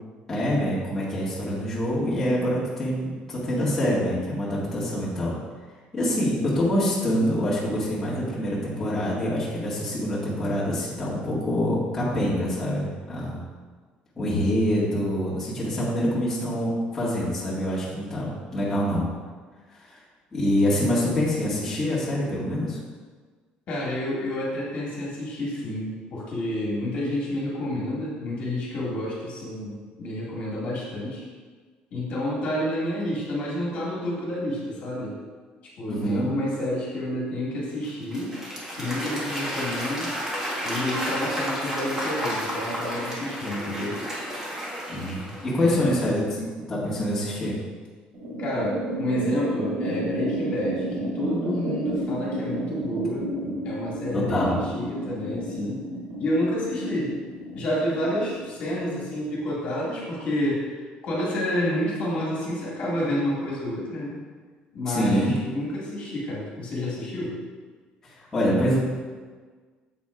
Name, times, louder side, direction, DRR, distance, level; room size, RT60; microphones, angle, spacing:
voice 1, 0.3-5.3 5.9-13.4 14.2-19.1 19.7-20.0 20.3-22.8 35.9-36.3 44.9-47.5 54.1-54.6 64.9-65.3 68.0-68.8, equal, 15° left, -9 dB, 1.9 m, -25 dB
voice 2, 23.7-31.2 31.9-35.2 35.8-38.3 38.7-40.1 40.6-44.0 45.6-46.1 48.4-53.3 53.6-55.8 56.2-57.1 57.6-64.2 64.7-67.4, left 1 dB, 45° left, -5 dB, 2.0 m, -29 dB
Applause / Crowd, 37.8-45.6, equal, 15° right, 1.6 m, -31 dB
sound 1, 48.1-58.9, right 1 dB, 70° right, 1.7 m, -31 dB
7.4 x 4.3 x 4.8 m, 1.5 s
cardioid pair, 155°, 3 cm